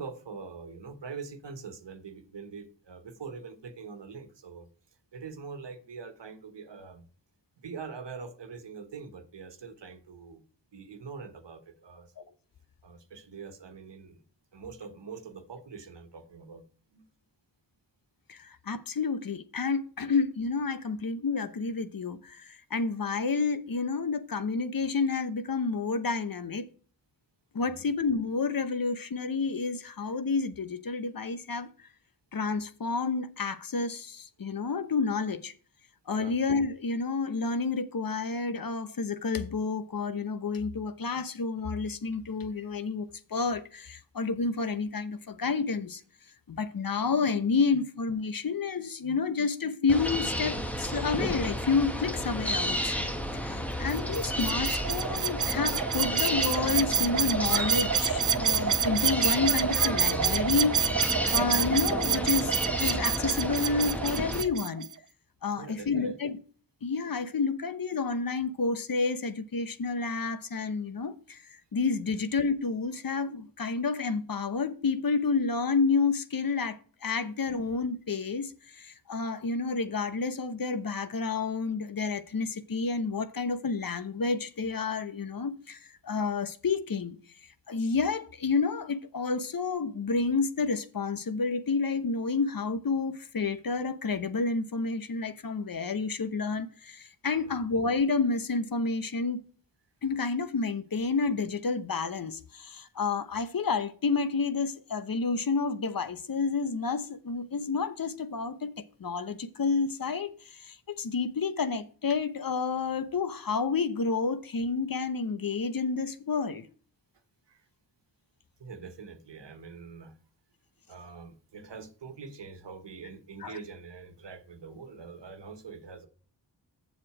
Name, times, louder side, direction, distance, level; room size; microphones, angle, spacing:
voice 1, 0.0-4.7 5.1-7.0 7.6-10.4 10.7-12.1 12.8-14.2 14.5-16.6 16.9-17.0 20.7-20.8 22.3-22.5 27.7-27.9 36.1-36.4 42.5-42.7 62.4-62.5 65.6-66.1 77.1-77.2 97.4-97.6 117.5-117.6 118.6-120.1 120.9-126.1, right 5 dB, 70° right, 1.4 m, -44 dB
voice 2, 18.3-26.7 27.5-31.9 32.3-35.5 36.1-46.0 46.5-62.5 62.8-64.9 65.4-66.4 66.8-87.2 87.7-99.4 100.0-116.7 123.4-123.6, left 4 dB, 50° left, 1.0 m, -30 dB
sound 1, 49.9-64.4, equal, 5° left, 1.2 m, -32 dB
sound 2, 53.9-64.9, right 8 dB, 45° right, 0.6 m, -28 dB
7.3 x 6.8 x 4.9 m
cardioid pair, 50°, 44 cm